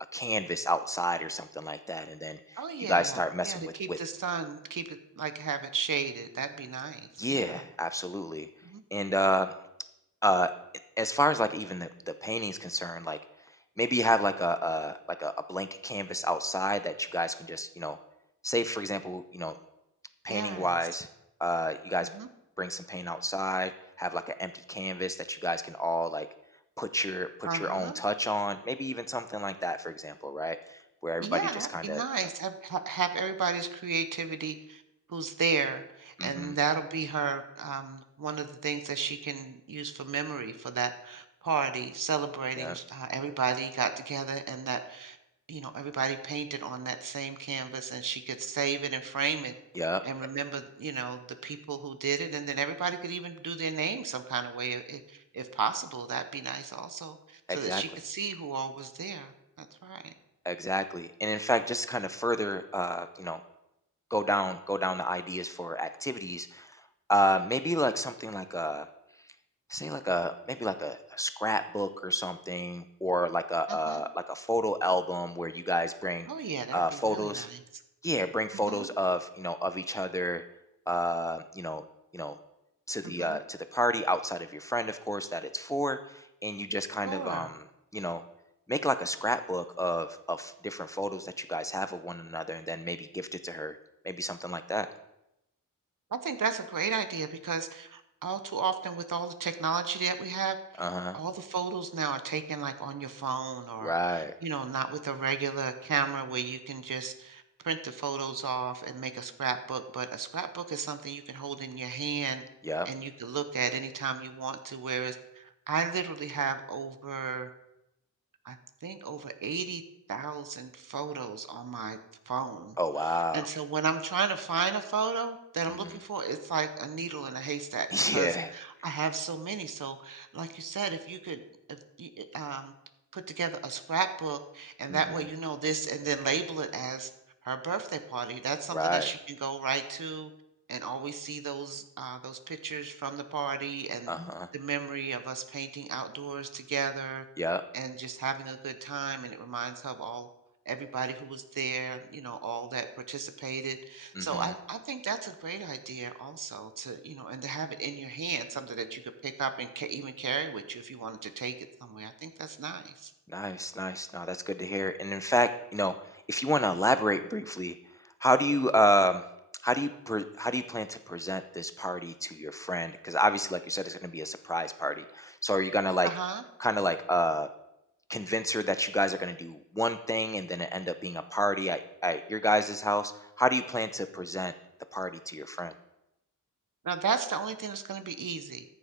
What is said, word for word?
a canvas outside or something like that, and then Oh, you guys yeah. start Yeah, messing to with keep with the sun keep it like, have it shaded, that'd be nice, Yeah, yeah. absolutely. Mhm. And, uh uh, as far as, like, even the the painting's concerned, like, maybe you have, like, a a like, a a blank canvas outside that you guys can just, you know say, for example, you know, Yes. painting-wise, uh, you guys Mhm. bring some paint outside, have, like, a empty canvas that you guys can all, like, put your put your own Uh-huh. touch on, maybe even something like that, for example, right? Where everybody Yeah, just that'd be kinda, you know nice. Have ha have everybody's creativity who's there, and Mhm. that'll be her, um one of the things that she can use for memory for that party, celebrating sh Yep. uh, everybody got together and that, you know, everybody painted on that same canvas, and she could save it and frame it Yep. and remember, you know, the people who did it, and then everybody could even do their name some kinda way, I if possible, that'd be nice also, so that she could Exactly. see who all was there. That's right. Exactly. And in fact, just to kind of further, uh, you know, go down go down the ideas for activities, uh, maybe like something like a say like a maybe like a, a scrapbook or something, or like a, Mhm. a like a photo album where you guys bring Oh, yeah, that'd uh, be really photos. nice. Yeah, bring Mhm, photos of, you know of each other, uh, you know, you know, to the uh, mhm. to the party outside of your friend, of course, that it's for, and you just kind of, Sure. um, you know, make like a scrapbook of of different photos that you guys have of one another, and then maybe gift it to her, maybe something like that. I think that's a great idea because all too often with all the technology that we have, Uh huh. all the photos now are taken like on your phone or, Right. you know, not with a regular camera where you can just print the photos off and make a scrapbook. But a scrapbook is something you can hold in your hand Yep. and you can look at anytime you want to. Whereas I literally have over I think over eighty thousand photos on my phone. Oh And wow. so when I'm trying to find a photo that I'm looking Hmm. for, it's like a needle in a haystack because Yeah. I have so many. So, like you said, if you could if you, uh, um, put together a scrapbook and that way Hmm. you know this and then label it as her birthday party, that's something that Right. she can go right to and always see those uh, those pictures from the party and Uh huh. the memory of us painting outdoors together Yep. and just having a good time. And it reminds her of all everybody who was there, you know, all that participated. So I, Hmm. I think that's a great idea also to, you know, and to have it in your hand, something that you could pick up and ca- even carry with you if you wanted to take it somewhere. I think that's nice. Nice, nice. No, that's good to hear. And in fact, you know, if you want to elaborate briefly, how do you um how do you pre- how do you plan to present this party to your friend? Because obviously, like you said, it's going to be a surprise party. So are you gonna like Uh-huh. kind of like uh convince her that you guys are gonna do one thing and then it end up being a party at, at your guys' house? How do you plan to present the party to your friend? Now that's the only thing that's going to be easy.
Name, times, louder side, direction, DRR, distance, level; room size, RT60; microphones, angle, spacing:
voice 1, 0.1-2.6 2.9-4.0 7.2-8.5 8.9-9.5 10.2-10.5 11.0-11.9 12.2-13.2 13.8-18.0 18.4-19.5 20.2-21.1 21.4-22.1 22.6-23.7 24.0-26.3 26.8-27.3 27.5-32.0 36.2-36.6 42.6-42.7 49.8-50.0 57.5-57.8 60.4-63.4 64.1-66.8 67.1-68.9 69.7-76.3 76.7-77.5 78.0-80.4 80.9-81.8 82.1-82.4 82.9-87.6 87.9-88.2 88.7-93.8 94.0-94.9 100.8-101.2 103.8-104.3 112.6-112.9 122.8-123.5 127.9-128.5 134.9-135.0 138.7-139.1 144.1-144.5 147.4-147.6 154.1-154.5 163.3-167.8 168.2-169.2 169.6-176.1 176.6-177.5 178.1-184.5 184.9-185.7, equal, 10° left, 10 dB, 0.7 m, -30 dB
voice 2, 2.5-3.2 3.4-7.0 7.3-7.6 8.6-8.8 20.3-20.7 22.0-22.3 27.4-28.0 31.2-34.8 35.1-45.2 45.5-49.5 50.0-59.3 59.6-60.1 73.7-74.0 76.3-77.6 78.5-78.9 83.0-83.4 87.0-87.5 96.1-100.8 101.1-112.4 112.8-117.5 118.4-119.8 120.1-122.0 122.3-131.4 131.7-132.7 133.1-137.1 137.4-140.3 140.7-144.1 144.5-147.2 147.7-150.3 150.7-161.5 161.8-163.1 176.0-176.4 186.8-188.6, right 6 dB, 75° right, 11 dB, 0.9 m, -33 dB
14.0 x 7.1 x 5.1 m, 0.85 s
wide cardioid pair, 85°, 32 cm